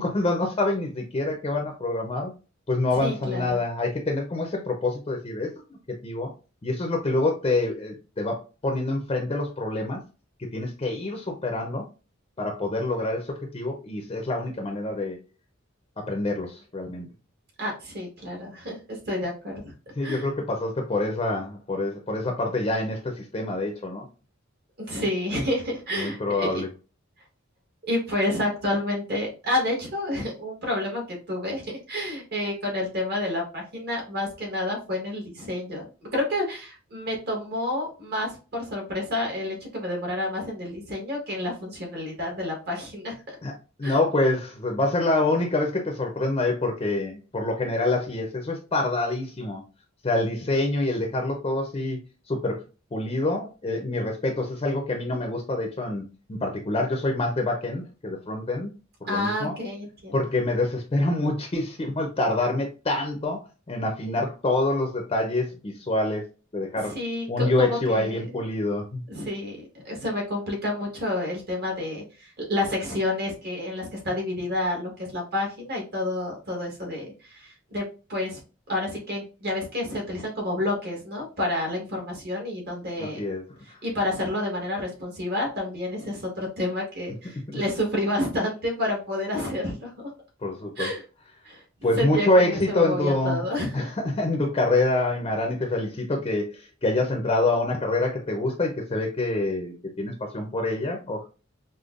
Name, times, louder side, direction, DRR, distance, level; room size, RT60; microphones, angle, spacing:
voice 1, 0.0-2.3 2.7-6.3 6.6-10.0 10.4-11.8 12.4-15.2 16.0-17.1 20.0-24.0 25.9-26.7 43.4-43.5 43.8-49.6 50.0-52.0 52.3-52.6 52.9-58.7 59.0-59.5 60.1-63.4 63.7-66.2 66.5-66.9 67.3-69.0 83.0-83.4 90.4-90.9 91.8-93.4 93.7-93.9 94.1-101.2, left 2 dB, 25° left, 2 dB, 0.5 m, -26 dB
voice 2, 2.9-3.6 17.6-19.7 20.0-20.3 24.8-26.6 27.9-35.8 36.1-43.4 43.8-44.0 59.1-60.2 66.7-68.4 69.1-78.4 78.7-83.2 83.6-90.1 90.8-91.0 91.4-93.9, left 1 dB, 55° right, 0 dB, 1.4 m, -29 dB
5.1 x 2.2 x 2.4 m, 0.33 s
head